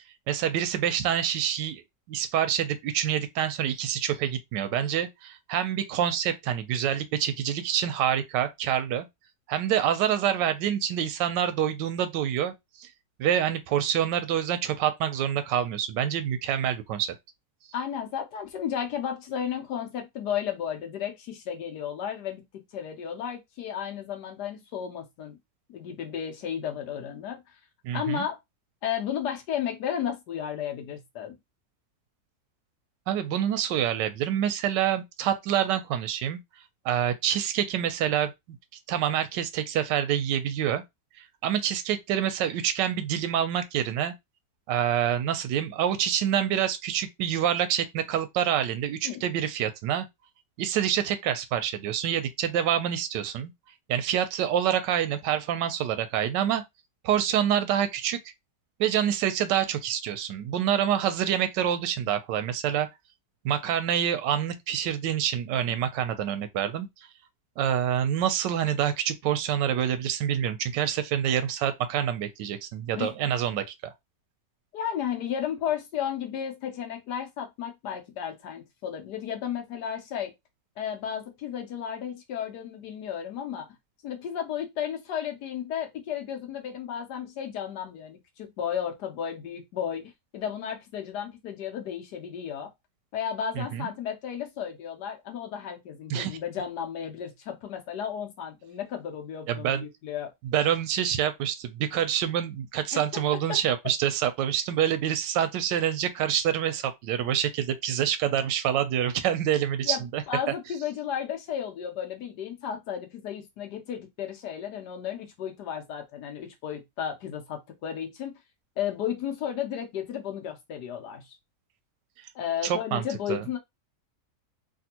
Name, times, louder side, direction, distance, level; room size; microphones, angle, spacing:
voice 1, 0.3-1.8 2.1-9.1 9.5-12.9 13.2-17.1 27.8-28.2 33.1-36.4 36.8-38.6 38.9-40.8 41.2-44.1 44.7-50.1 50.6-53.5 53.9-56.6 57.0-58.2 58.8-62.9 63.4-66.9 67.6-73.9 93.6-93.9 96.1-96.4 99.5-99.8 100.4-110.2 122.6-123.4, right 10 dB, 85° right, 1.2 m, -27 dB
voice 2, 17.7-25.4 25.7-27.4 27.9-28.4 28.8-31.4 49.0-49.3 73.0-73.1 74.7-80.3 80.8-83.7 84.0-92.7 93.1-100.3 102.9-103.0 103.5-103.6 109.8-118.3 118.8-121.3 122.3-123.6, left 9 dB, 75° left, 1.4 m, -33 dB
3.4 x 2.5 x 2.8 m
omnidirectional pair, 1.8 m